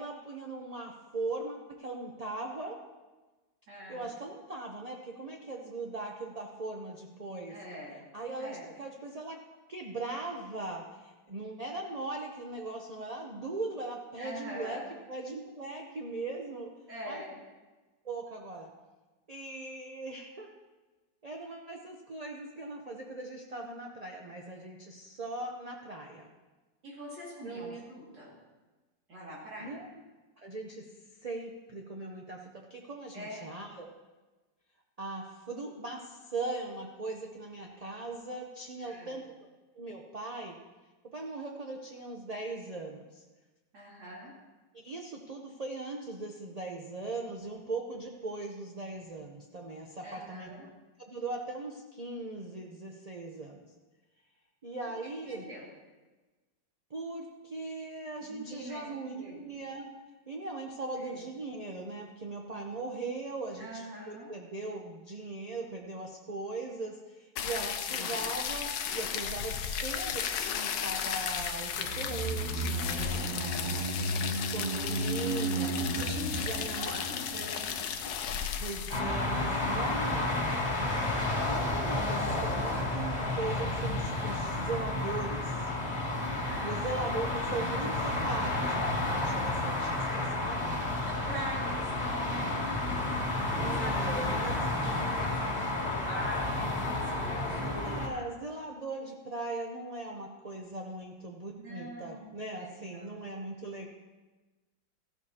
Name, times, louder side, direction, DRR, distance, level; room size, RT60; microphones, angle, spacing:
voice 1, 0.0-2.8 3.9-7.6 8.1-9.4 9.7-14.8 15.1-16.7 17.1-17.2 18.0-18.7 19.3-20.5 21.2-26.3 27.4-27.8 29.6-29.9 30.4-30.9 31.2-33.9 35.0-39.2 39.7-40.6 41.1-43.2 44.8-50.7 51.0-53.6 54.6-55.4 56.9-59.9 60.3-73.9 74.5-75.9 76.3-76.9 78.6-80.5 81.4-85.6 86.6-90.8 93.5-94.5 97.5-103.9, right 2 dB, 45° right, 0 dB, 0.4 m, -39 dB
voice 2, 3.7-4.1 7.5-8.0 8.4-8.7 14.2-14.9 16.9-17.4 26.8-28.3 29.1-29.8 33.1-33.5 38.8-39.2 43.7-44.3 50.0-50.6 55.3-55.6 58.2-58.9 59.1-59.4 61.0-61.2 63.6-64.3 67.9-68.3 72.8-74.4 75.9-77.7 86.4-87.0 91.0-92.7 93.6-94.5 94.8-98.2 101.6-103.3, equal, 75° right, -6 dB, 3.0 m, -43 dB
sound 1, 67.4-79.0, left 8 dB, 85° left, 1.3 m, -35 dB
sound 2, 71.7-78.1 78.4-78.5, right 2 dB, 90° right, 2.3 m, -34 dB
sound 3, 78.9-98.1, left 2 dB, 25° left, 2.2 m, -31 dB
14.5 x 11.5 x 2.8 m, 1.2 s
omnidirectional pair, 1.9 m